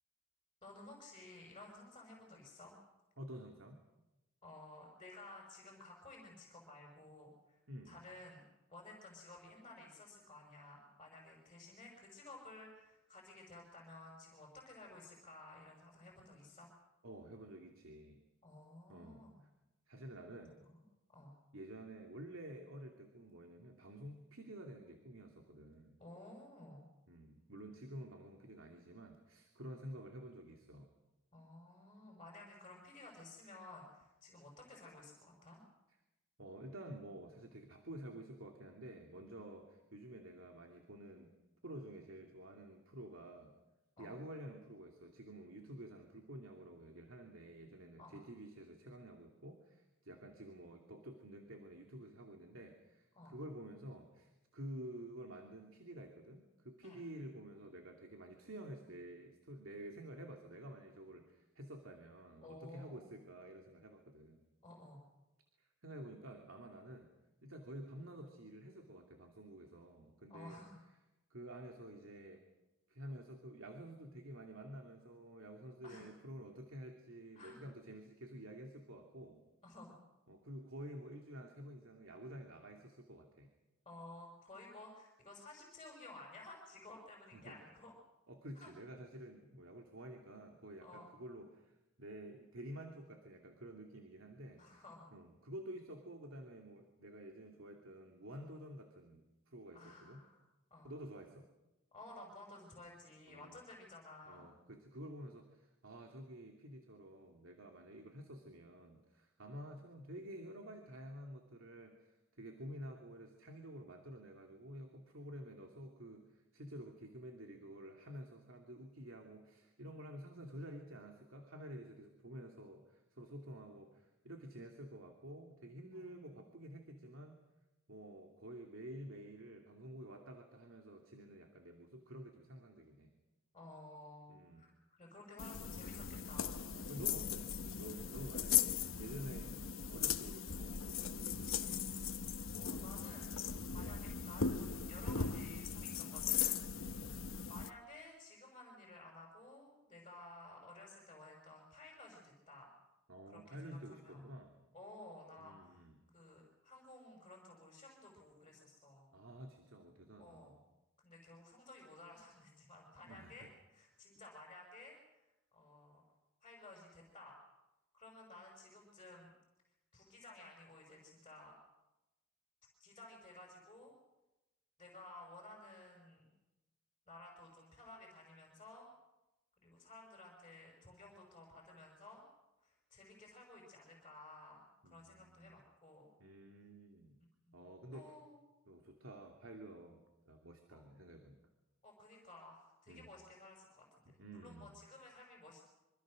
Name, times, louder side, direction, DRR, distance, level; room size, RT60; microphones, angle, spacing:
voice 1, 0.6-2.8 4.4-7.6 7.9-8.4 8.7-16.7 18.4-19.4 20.5-20.8 21.1-21.4 26.0-26.9 31.3-35.6 44.0-44.2 48.0-48.2 53.2-53.3 56.8-57.1 62.4-63.1 64.6-65.0 70.3-70.8 75.8-76.1 77.4-77.6 79.6-80.0 83.9-87.9 88.6-88.7 90.8-91.2 94.6-95.1 99.7-100.4 100.7-100.9 101.9-104.6 125.9-126.1 133.5-136.6 136.8-137.0 142.5-146.6 146.9-147.2 147.5-152.7 153.3-154.3 154.7-155.8 156.1-159.1 160.2-160.6 161.0-165.2 165.5-166.0 166.4-167.4 167.9-169.3 169.9-171.6 172.8-173.9 174.8-176.3 177.1-178.9 179.6-182.2 182.6-186.1 187.2-188.4 190.7-190.8 191.8-194.0 194.4-195.6, left 2 dB, 25° left, 0 dB, 5.5 m, -55 dB
voice 2, 3.2-3.8 7.7-8.0 17.0-18.2 18.9-19.3 19.9-20.5 21.5-26.0 27.1-30.9 36.4-41.3 41.6-43.5 44.0-64.4 65.6-67.1 67.4-70.6 71.3-72.4 72.9-79.4 80.3-83.5 87.3-87.6 88.3-94.8 95.1-100.2 100.8-101.5 103.3-103.6 104.3-127.4 127.9-133.1 134.3-134.6 136.6-138.7 139.0-139.6 139.9-142.1 146.8-147.2 153.1-154.6 155.4-156.0 159.1-160.6 163.1-163.5 184.8-185.5 186.2-187.2 187.5-188.1 188.7-191.4 192.9-193.1 194.2-194.7, right 1 dB, 80° right, 3 dB, 2.8 m, -51 dB
sound 1, 135.4-147.7, left 7 dB, 75° left, 1.1 m, -38 dB
26.0 x 25.5 x 6.4 m, 0.99 s
head